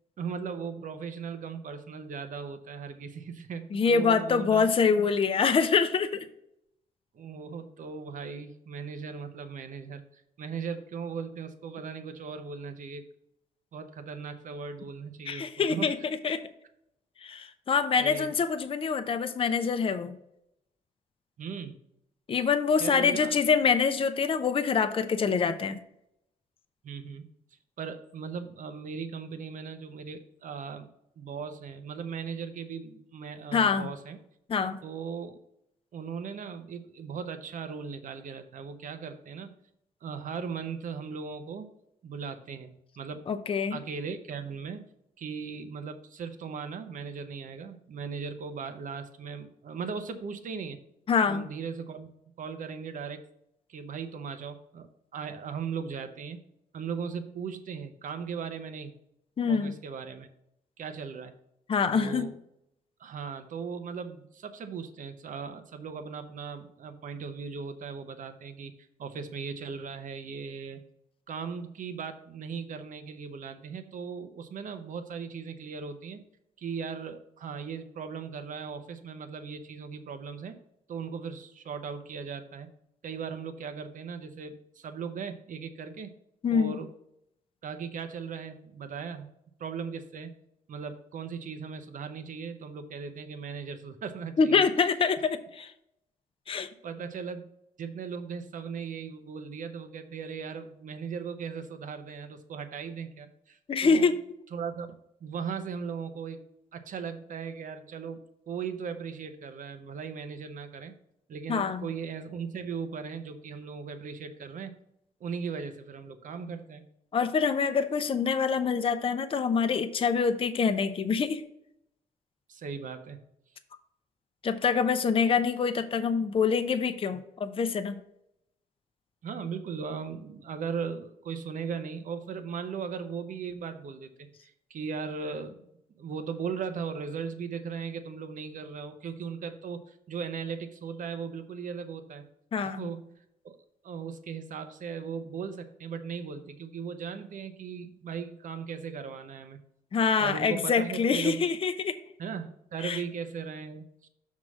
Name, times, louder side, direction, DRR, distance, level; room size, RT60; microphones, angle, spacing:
voice 1, 0.2-4.7 7.1-10.0 10.4-13.0 13.7-16.0 18.0-18.4 21.4-21.8 22.8-23.3 26.8-27.3 27.8-30.9 31.2-34.2 34.8-35.4 35.9-39.5 40.0-41.7 42.0-42.7 43.0-43.2 43.7-44.9 45.2-50.8 51.3-52.1 52.4-53.2 53.7-56.4 56.7-58.9 59.5-60.3 60.8-61.3 61.9-62.3 63.0-68.7 69.0-70.8 71.3-76.2 76.6-80.6 80.9-82.7 83.0-86.1 86.5-86.9 87.6-89.3 89.6-90.3 90.7-94.6 96.8-97.4 97.8-104.1 104.5-106.4 106.7-108.2 108.5-110.9 111.3-114.7 115.2-116.8 122.5-123.2 129.2-134.1 134.4-135.6 136.0-142.2 142.6-143.1 143.4-143.6 143.8-149.6 150.2-151.4 152.2-154.1, right 6 dB, 65° right, 9 dB, 0.8 m, -38 dB
voice 2, 3.7-6.3 15.3-16.4 17.2-20.1 22.3-25.8 33.5-33.9 34.5-34.8 43.3-43.8 51.1-51.5 59.4-59.7 61.7-62.3 86.4-86.8 94.4-95.7 96.5-96.7 103.7-104.1 111.5-111.8 117.1-121.4 124.4-128.0 142.5-142.9 149.9-152.0 152.8-153.0, left 5 dB, 40° left, 9 dB, 0.6 m, -25 dB
6.1 x 3.7 x 6.2 m, 0.78 s
cardioid pair, 100°, 15 cm